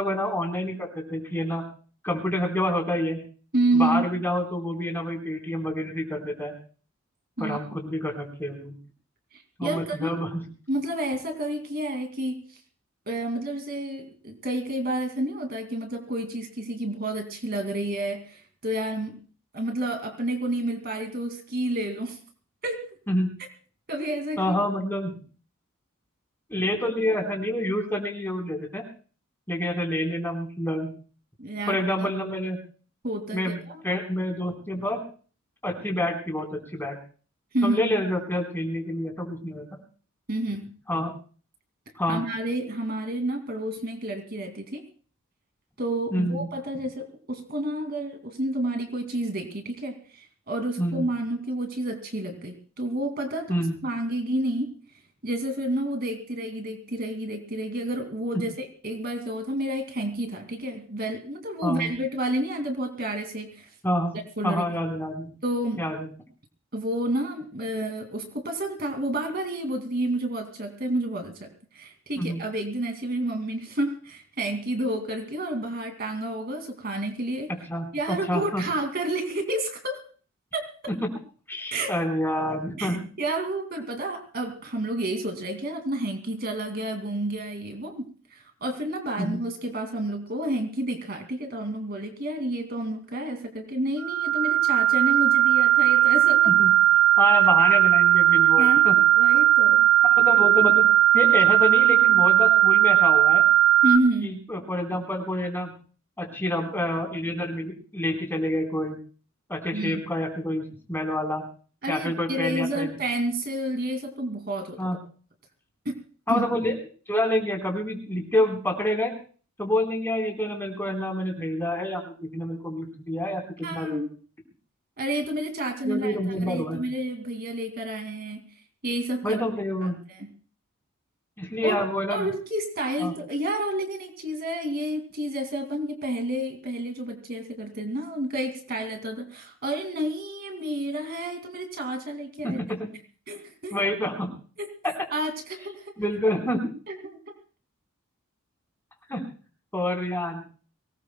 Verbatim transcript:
है ना ऑनलाइन ही करते थे कि है ना कंप्यूटर सबके पास होता ही है, हम्म बाहर भी जाओ तो वो भी है ना वही पेटीएम वगैरह से कर देता है, पर हम हाँ खुद भी कर सकते हैं वो। तो यार कभी मतलब मतलब ऐसा कभी किया है कि अ, मतलब जैसे कई कई बार ऐसा नहीं होता कि मतलब कोई चीज किसी की बहुत अच्छी लग रही है तो यार मतलब अपने को नहीं मिल पा रही तो उसकी ले लो। कभी ऐसा हाँ किया? हाँ मतलब ले तो लिए, ऐसा नहीं यूज करने के लिए जरूर लेते थे, लेकिन ऐसे ले लेना मतलब फॉर यार एग्जाम्पल ना मैंने होता मैं क्या था। फ्रेंड मेरे दोस्त के पास अच्छी बैग थी, बहुत अच्छी बैग, तो हम ले लेते थे अपने साथ खेलने के लिए, ऐसा कुछ नहीं होता। हम्म हम्म। हाँ हाँ। हमारे हमारे ना पड़ोस में एक लड़की रहती थी। तो वो हम्म पता जैसे उसको ना अगर उसने तुम्हारी कोई चीज देखी ठीक है और उसको हम्म मानो कि वो चीज अच्छी लग गई तो वो पता तुमसे हम्म मांगेगी नहीं। जैसे फिर ना वो देखती रहेगी देखती रहेगी देखती रहेगी अगर वो हम्म, जैसे एक बार क्या हुआ था मेरा एक हैंकी था ठीक है वेल मतलब वो हाँ वेलवेट वाले नहीं आते बहुत प्यारे से हाँ कलरफुल हाँ हाँ लड़के। याद है याद है तो याद है। वो ना अ, उसको पसंद था वो बार बार यही बोलती थी ये मुझे बहुत अच्छा लगता है मुझे बहुत अच्छा लगता है। ठीक है हम्म अब एक दिन ऐसी मेरी मम्मी ने ना हैंकी धो करके और बाहर टांगा होगा सुखाने के लिए। अच्छा यार अच्छा। वो उठा कर ले गई इसको। अरे यार। यार वो फिर पता अब हम लोग यही सोच रहे हैं कि यार अपना हैंकी चला गया गुम गया ये वो। और फिर ना बाद में उसके पास हम लोग को वो हैंकी दिखा ठीक है तो हम लोग बोले कि यार ये तो हम लोग का है ऐसा करके नहीं नहीं ये तो मेरे चाचा ने मुझे दिया था ये तो ऐसा था। हाँ बहाने बनाएंगे फिर हाँ बहुत। वही तो। हाँ, मतलब वो तो मतलब ये ऐसा तो नहीं, लेकिन बहुत बार स्कूल में ऐसा हुआ है हम्म कि फॉर एग्जांपल कोई है ना अच्छी रब इरेजर लेके चले गए कोई अच्छे शेप हम्म। का, या फिर कोई स्मेल वाला, या अरे फिर कोई पेन या इरेजर पेन। पेंसिल ये सब तो बहुत होता था हाँ बहुत। हाँ मतलब वो ले चुरा ले गया, कभी भी लिखते हुए पकड़े गए तो बोल देंगे यार ये तो है ना मेरे को है ना मैंने खरीदा है, या फिर किसी ने मेरे को गिफ्ट दिया है, या फिर कितना भी। हाँ अरे ये तो मेरे चाचा ने ये लाया तो था बहुत अरे बार ये हुआ तो है। मेरे भैया लेकर आए हैं यही सब वही तो करके फिर वो- आते हैं। इसलिए और यार वो है ना। और उसकी स्टाइल हाँ तो यार और लेकिन एक चीज है ये चीज जैसे अपन के पहले पहले जो बच्चे ऐसे करते थे ना उनका एक स्टाइल रहता था। अरे नहीं ये मेरा है ये तो मेरे चाचा लेके आए थे। वही तो। आजकल बिल्कुल। और यार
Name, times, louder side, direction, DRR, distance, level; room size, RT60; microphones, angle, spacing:
voice 1, 0.0-1.7 2.0-3.2 3.7-6.5 7.4-8.8 9.6-10.4 23.1-23.3 24.4-25.2 26.5-28.8 29.5-30.9 31.7-32.6 33.3-35.0 35.6-37.0 37.6-39.6 40.9-41.1 42.0-42.3 46.1-46.5 50.8-51.1 53.5-53.8 61.6-61.9 63.8-64.2 64.4-65.3 65.8-66.1 72.2-72.4 77.5-78.6 81.5-83.1 89.2-89.4 96.5-96.7 97.2-99.0 100.1-100.9 101.1-103.4 104.2-105.7 106.2-109.0 109.5-111.4 111.9-112.9 114.8-115.0 116.3-116.8 117.1-119.1 119.6-124.0 125.8-126.8 129.2-130.0 131.4-132.3 133.0-133.1 142.4-142.9 143.7-144.3 144.8-144.9 146.0-146.7 149.1-149.3 149.7-150.5, left 1 dB, 10° left, 1 dB, 4.1 m, -28 dB
voice 2, 3.5-4.1 7.4-7.6 9.6-10.2 10.7-12.4 13.1-19.2 19.5-22.2 22.6-22.9 23.9-24.5 31.4-32.1 33.0-33.8 37.5-37.9 40.3-40.7 42.1-44.8 45.8-54.7 55.2-63.7 64.4-64.6 65.4-65.8 66.7-71.5 71.8-77.5 77.9-80.0 80.5-80.9 81.7-81.9 82.8-88.1 88.3-96.5 98.6-99.9 103.8-104.4 109.7-110.0 111.8-115.0 115.8-116.0 116.3-116.5 123.6-124.1 125.0-126.1 126.4-128.5 128.8-129.4 129.8-130.3 131.6-131.8 132.1-142.6 143.3-143.8 144.6-144.7 145.1-145.9 146.9-147.2, right 1 dB, 45° right, 5 dB, 2.5 m, -30 dB
sound 1, 94.0-104.0, right 12 dB, 75° left, 1.4 m, -18 dB
24.0 x 19.5 x 2.3 m, 0.40 s
head